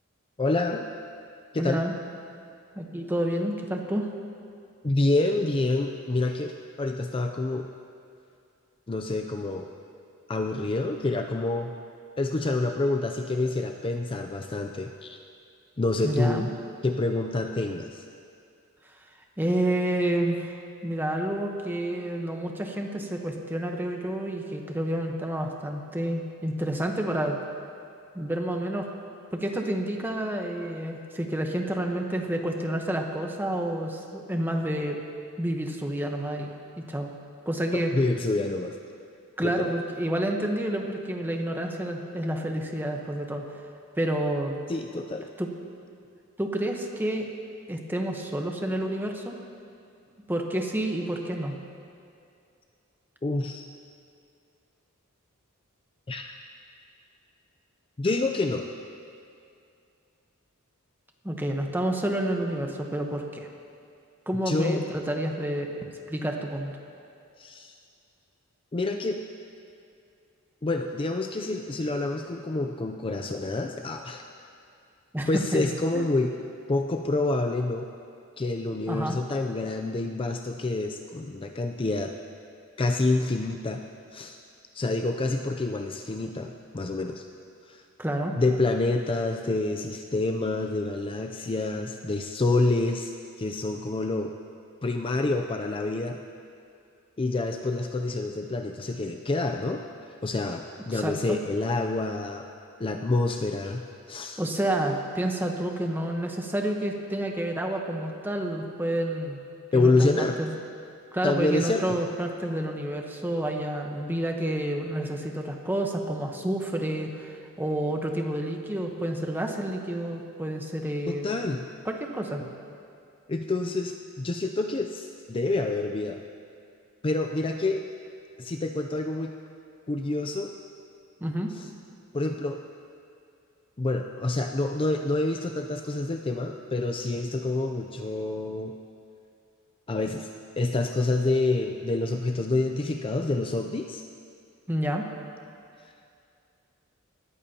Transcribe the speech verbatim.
Hola, ¿qué tal? Hola, aquí todo bien, ¿qué tal tú? Bien, bien. Mira que ahorita estaba como, no sé, como aburrido. Quería como escuchar una pregunta así que me hiciera pensar bastante. No sé Ya. tú qué pregunta tengas. Eh, mira, algo que no mucha gente se cuestiona, creo yo, y que creo que es un tema bastante interesante para ver más o menos, porque esto te indica eh, si es que la gente realmente es de cuestionarse las cosas o s- es más de vivir su vida nomás y, y chao. Cosa que, Vivir su vida nomás. claro, Total. porque igual es entendible porque la ignorancia es la felicidad después de todo. Pero, Sí, total. ¿tú, ¿tú crees que estemos solos en el universo? ¿Por qué sí y por qué no? Uf. Yo digo que no. Ok, no estamos solos en el universo, pero ¿por qué? ¿Cómo me Yo, tratarías de explicar tu punto? mira que, bueno, digamos que si, si lo hablamos con, como con corazonadas, ah, pues es como muy poco probable, ¿no? Que el universo Ajá, tan grande y vasto que es, con una cantidad casi infinita, o sea, digo casi porque igual es finita, más o menos, claro. de planetas, de sistemas, de galaxias, de soles, que son como lo primario para la vida, y ya después las condiciones del planeta se tienen que dar, ¿no? O sea, llámese Exacto. el agua, la atmósfera. O sea, piensa tú que no es necesario que tenga que haber agua como tal. Pueden en otras Evolucionar, partes, claro, puede también que es en cierto. otras partes del universo haya vida que necesite otras cosas, como azufre o otro tipo de líquidos. Pueden ser gases líquidos, pueden ser eh, Total. cualquier cosa. Entonces, yo siento que s- debe haber vida. Pero mira que si te cuento algo muy curioso, Ujú. por ejemplo, bueno, o sea, no, no, he- no he visto tantas cosas del tema, pero sí he visto como mucho, a veces, estas cosas de, de los objetos no identificados, de los ovnis. Ya,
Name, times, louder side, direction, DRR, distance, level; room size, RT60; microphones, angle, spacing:
voice 1, 0.4-0.8 1.5-1.8 4.8-7.7 8.9-9.7 10.3-11.7 12.2-15.2 15.8-16.5 16.8-18.0 37.7-38.8 39.4-39.7 44.7-45.3 53.2-53.7 56.1-56.3 58.0-58.6 64.5-64.8 67.4-67.7 68.7-69.2 70.6-74.2 75.3-76.3 76.7-77.9 78.4-82.1 82.8-83.8 84.1-84.4 84.7-87.2 87.7-87.8 88.3-94.3 94.8-96.2 97.2-99.8 100.2-102.5 102.8-103.8 104.1-104.4 109.7-110.4 111.2-112.0 121.1-121.6 123.3-126.2 127.0-127.8 128.4-129.3 129.9-130.5 131.6-131.7 132.1-132.6 133.8-138.8 139.9-140.3 140.6-144.1, left 2 dB, 25° left, 4 dB, 0.4 m, -27 dB
voice 2, 1.6-1.9 2.7-4.1 16.0-16.5 19.4-20.5 20.8-27.4 28.1-28.9 29.3-35.0 35.4-36.5 36.9-37.1 37.5-37.9 38.4-38.5 39.4-43.6 44.0-44.6 45.4-45.5 46.4-47.3 47.7-49.3 50.3-51.6 61.2-63.5 64.3-65.7 66.1-66.7 75.1-75.6 75.9-76.0 78.9-79.2 88.0-88.3 100.9-101.4 104.4-109.4 109.7-109.9 110.4-110.5 111.1-121.3 121.8-122.4 131.2-131.5 144.7-145.1, right 1 dB, 10° right, 2 dB, 1.0 m, -29 dB
19.5 x 14.0 x 2.9 m, 2.5 s
head